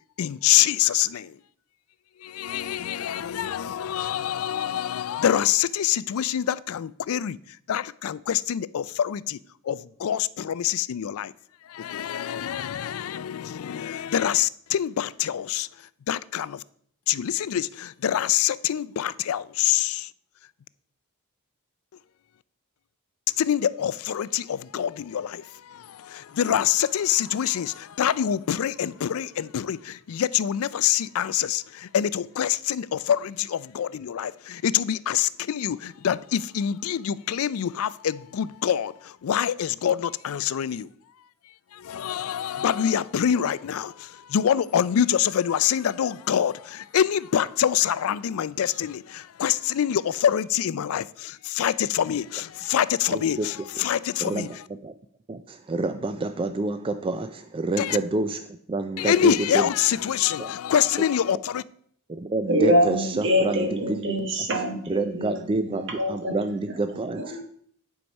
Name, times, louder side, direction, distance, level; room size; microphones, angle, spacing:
voice 1, 0.2-1.4 2.2-9.4 9.6-11.3 11.6-16.6 17.1-20.1 23.3-40.9 41.7-54.7 57.8-58.0 59.0-61.6, left 9 dB, 70° left, 0.4 m, -25 dB
voice 2, 53.1-53.5 54.2-54.5 54.8-54.9 55.3-59.6 60.4-60.5 62.1-64.1 64.9-67.2, right 2 dB, 25° right, 0.3 m, -28 dB
voice 3, 62.5-67.4, equal, 55° right, 1.7 m, -25 dB
10.5 x 4.7 x 5.3 m
head